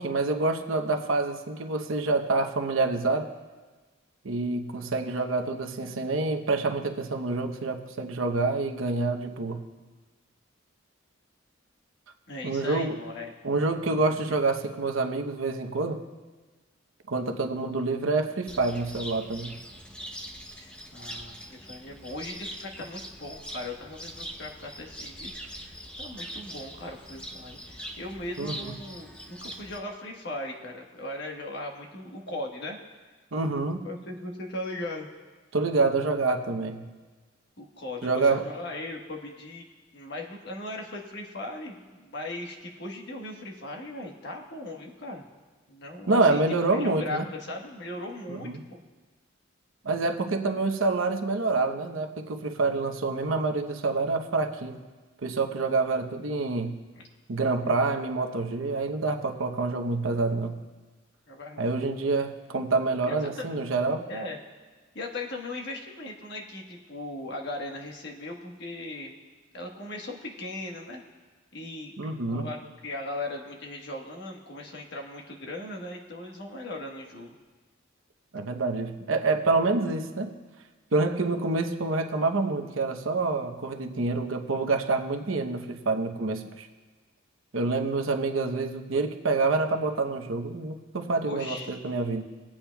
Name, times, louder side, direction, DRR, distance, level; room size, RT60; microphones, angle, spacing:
voice 1, 0.0-3.3 4.2-9.6 12.4-13.0 13.4-16.0 17.1-19.6 28.4-28.7 33.3-33.9 35.5-36.9 38.0-38.5 46.1-47.2 48.3-48.6 49.8-54.8 55.2-56.8 57.3-60.6 61.6-64.1 72.0-72.5 78.3-80.3 80.9-86.7 87.5-92.2, right 3 dB, 85° right, 6 dB, 0.9 m, -27 dB
voice 2, 12.3-13.3 14.0-14.1 20.6-32.8 33.8-35.1 37.6-39.6 39.9-45.2 45.7-46.4 46.7-48.8 61.3-61.7 63.1-63.5 64.1-64.4 64.9-69.1 69.5-71.0 71.5-71.9 72.3-77.3 91.2-91.8, left 2 dB, 60° left, 0 dB, 1.3 m, -38 dB
Cricket, 18.5-29.8, equal, 5° left, 0.7 m, -42 dB
21.5 x 8.6 x 2.3 m, 1.3 s
head